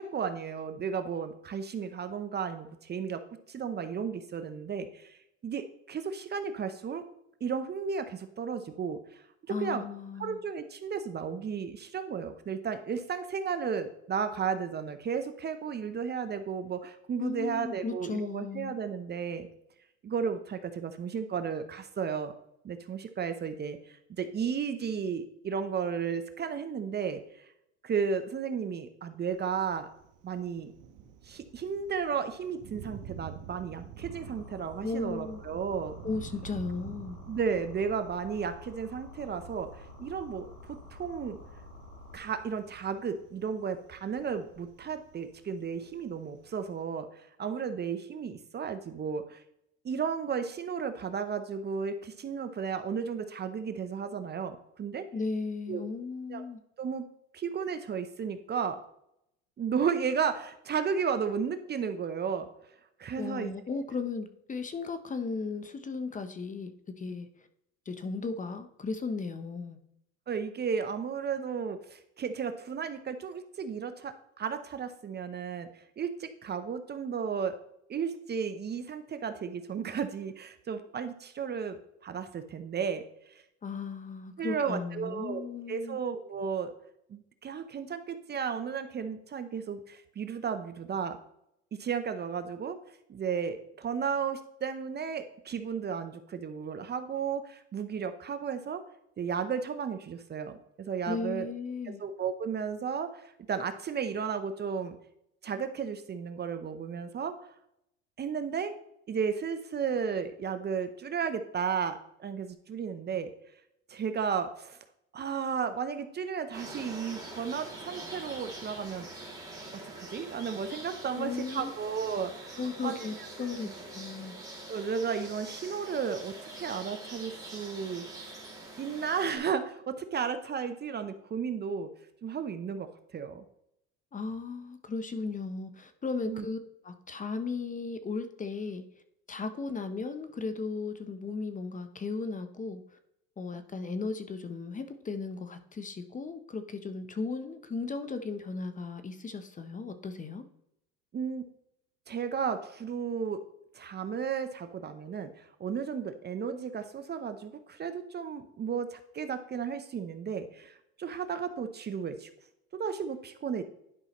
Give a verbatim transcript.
거 아니에요. 내가 뭐 관심이 가든가 아니면 뭐 재미가 꽂히든가 이런 게 있어야 되는데 이게 계속 시간이 갈수록 이런 흥미가 계속 떨어지고 좀 그냥 하루 아. 종일 침대에서 나오기 싫은 거예요. 근데 일단 일상생활을 나아가야 되잖아요. 계속 하고 일도 해야 되고 뭐 공부도 해야 음 되고 그렇죠. 이런 걸 해야 되는데 이거를 못 하니까 제가 정신과를 갔어요. 근데 정신과에서 이제 이제 이이지 이런 거를 스캔을 했는데 그 선생님이 "아 뇌가 많이 히 힘들어 힘이 든 상태다. 많이 약해진 상태라."고 오. 하시더라고요. 오 진짜요? 네. 뇌가 많이 약해진 상태라서 이런 뭐 보통 가 이런 자극 이런 거에 반응을 못 한대. 지금 뇌에 힘이 너무 없어서. 아무래도 뇌에 힘이 있어야지 뭐 이런 걸 신호를 받아 가지고 이렇게 신호를 보내야 어느 정도 자극이 돼서 하잖아요. 근데 네. 뭐 그냥 어. 너무 피곤해져 있으니까 너 얘가 자극이 와도 못 느끼는 거예요. 와. 그래서 이제 어 그러면 꽤 심각한 수준까지 그게 이제 정도가 그랬었네요. 어 이게 아무래도 이렇게 제가 둔하니까 좀 일찍 일어차 알아차렸으면은 일찍 가고 좀 더 일찍 이 상태가 되기 전까지 좀 빨리 치료를 받았을 텐데 아 치료를 받고 그러게요. 계속 뭐 이렇게 '아 괜찮겠지.' 어느 날 괜찮 계속 미루다 미루다 이 지경까지 와 가지고 이제 번아웃 때문에 기분도 안 좋고 이제 우울하고 무기력하고 해서 이제 약을 처방해 주셨어요. 그래서 약을 네. 계속 먹으면서 일단 아침에 일어나고 좀 자극해 줄 수 있는 거를 먹으면서 했는데 이제 슬슬 '약을 줄여야겠다.' 그래서 줄이는데 제가 아 만약에 줄이면 다시 이 번아웃 상태로 돌아가면 '어떡하지?' 라는 뭐 생각도 한 번씩 음. 하고 어 아 그러게요. 걱정되죠. 어 '내가 이런 신호를 어떻게 알아차릴 수 있나? 어떻게 알아차리지?'라는 고민도 좀 하고 있는 것 같아요. 아 그러시군요. 그러면 음. 그 막 잠이 올 때 자고 나면 그래도 좀 몸이 뭔가 개운하고 어 약간 에너지도 좀 회복되는 것 같으시고 그렇게 좀 좋은 긍정적인 변화가 있으셨어요? 어떠세요? 음 제가 주로 잠을 자고 나면은 어느 정도 에너지가 솟아 가지고 그래도 좀 뭐 작게 작게는 할 수 있는데 좀 하다가 또 지루해지고 또다시 뭐 피곤해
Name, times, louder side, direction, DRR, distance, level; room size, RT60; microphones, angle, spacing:
voice 1, 0.0-3.2 3.5-5.2 5.4-7.1 7.4-9.9 10.2-19.5 20.0-22.3 22.6-27.4 27.8-29.9 30.2-30.7 31.2-36.0 37.3-41.4 42.1-49.4 49.8-55.0 55.7-55.8 56.3-56.5 56.8-57.1 57.3-58.8 59.6-62.5 63.0-63.8 70.3-77.6 77.9-83.4 84.4-86.7 87.1-91.2 91.7-92.8 93.1-98.8 99.2-101.5 101.9-105.0 105.4-107.4 108.2-108.8 109.1-113.3 113.9-114.8 115.1-119.1 119.7-123.0 124.7-128.4 128.8-131.9 132.2-133.4 136.3-136.4 151.1-151.5 152.1-153.4 153.7-162.3 162.7-163.6, right 6 dB, 30° right, 10 dB, 0.7 m, -34 dB
voice 2, 9.5-10.4 17.2-18.7 34.8-35.4 36.0-37.2 55.1-56.6 63.2-66.7 67.0-67.3 67.9-69.8 83.6-86.0 101.1-102.0 121.1-121.7 122.6-124.3 134.1-136.6 136.8-138.8 139.3-143.0 143.4-150.4, left 4 dB, 20° left, 10 dB, 0.7 m, -36 dB
Thunder, 29.3-46.8, right 8 dB, 60° right, 1.1 m, -50 dB
sound 1, 34.0-42.2, left 1 dB, 60° left, 3.3 m, -50 dB
sound 2, 116.5-129.4, right 2 dB, 10° right, 2.5 m, -44 dB
11.0 x 5.5 x 3.0 m, 0.77 s
supercardioid pair, 95°, 35 cm